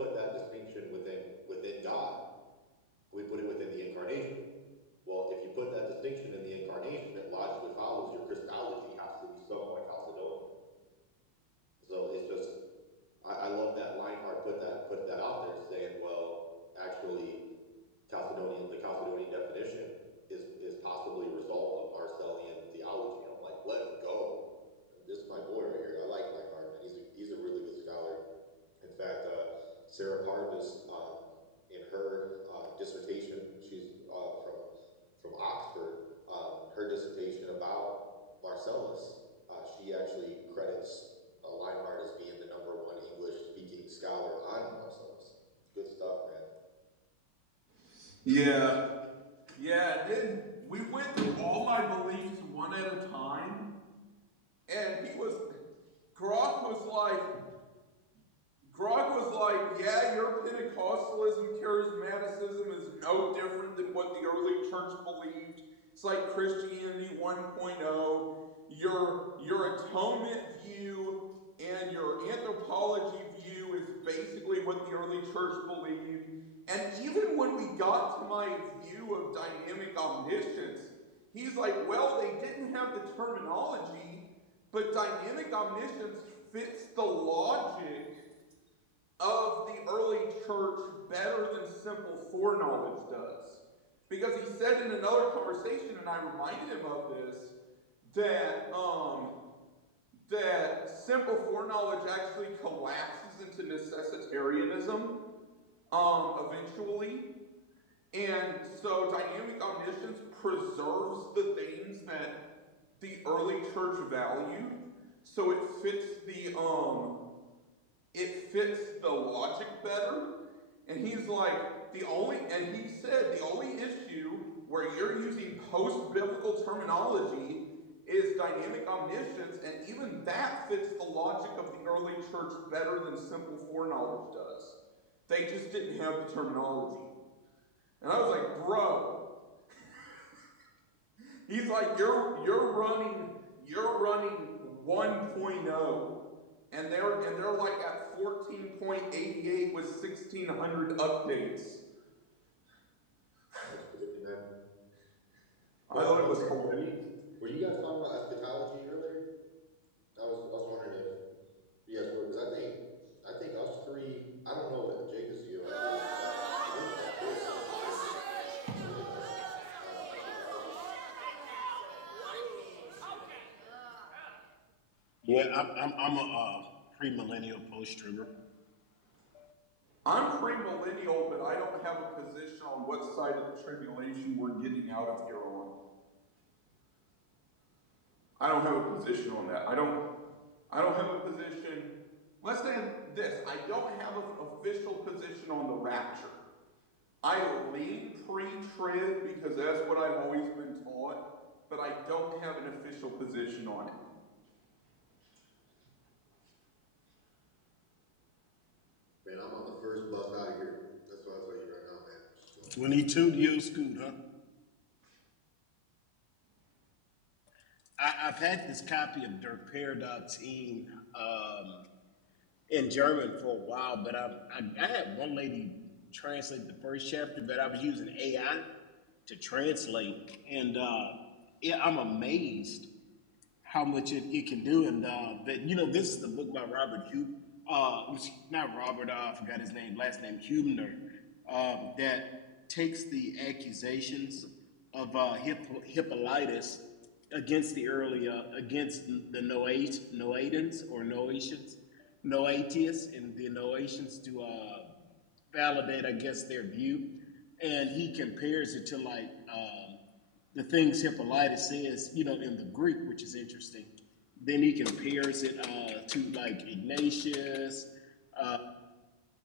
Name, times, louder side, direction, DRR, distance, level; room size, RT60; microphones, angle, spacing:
voice 1, 0.0-2.2 3.1-4.4 5.1-10.5 11.9-12.5 13.2-16.4 16.7-17.4 18.1-19.9 20.3-24.4 24.9-28.2 28.8-29.5 29.9-31.2 31.7-34.6 35.2-35.9 36.3-37.9 38.4-39.1 39.5-41.0 41.4-45.3 45.7-46.4 153.7-154.4 155.9-156.9 157.4-159.2 160.2-161.0 161.9-162.7 163.2-164.2 164.5-166.3 166.6-168.1 168.8-169.4 169.8-170.7 209.3-210.8 211.1-212.7, equal, 5° right, -2 dB, 3.6 m, -39 dB
voice 2, 47.9-48.8 49.6-50.4 50.6-53.7 54.7-55.4 56.2-57.2 58.7-65.5 66.0-68.2 68.7-71.1 71.6-76.2 76.7-80.7 81.3-84.2 84.7-86.1 86.5-86.7 87.0-88.0 89.2-93.3 94.1-97.4 98.1-99.3 100.3-105.1 105.9-107.2 108.1-112.3 113.0-114.7 115.3-117.1 118.1-120.2 120.9-121.6 121.9-124.4 124.7-127.6 128.1-134.7 135.3-136.9 138.0-139.1 139.7-140.5 141.2-143.3 143.6-146.1 146.7-151.8 153.5-153.8 155.9-156.8 168.7-168.8 180.1-185.7 188.4-190.0 190.7-191.9 192.4-196.3 197.2-201.2 201.7-203.9, right 2 dB, 45° right, 1 dB, 2.1 m, -34 dB
sound 1, 165.6-174.4, right 6 dB, 90° right, 2.1 m, -40 dB
voice 3, 175.2-176.7 177.0-178.4 179.3-179.5 212.7-214.2 218.0-221.8 222.7-225.7 226.1-228.6 229.3-231.1 231.6-232.8 233.6-237.3 237.7-241.0 241.5-242.2 242.7-244.5 244.9-246.8 247.3-251.6 252.2-254.9 255.5-257.0 257.6-260.0 260.5-263.9 264.4-267.8 268.3-268.6, left 8 dB, 85° left, 11 dB, 1.7 m, -33 dB
13.0 x 6.7 x 10.0 m, 1.2 s
omnidirectional pair, 2.4 m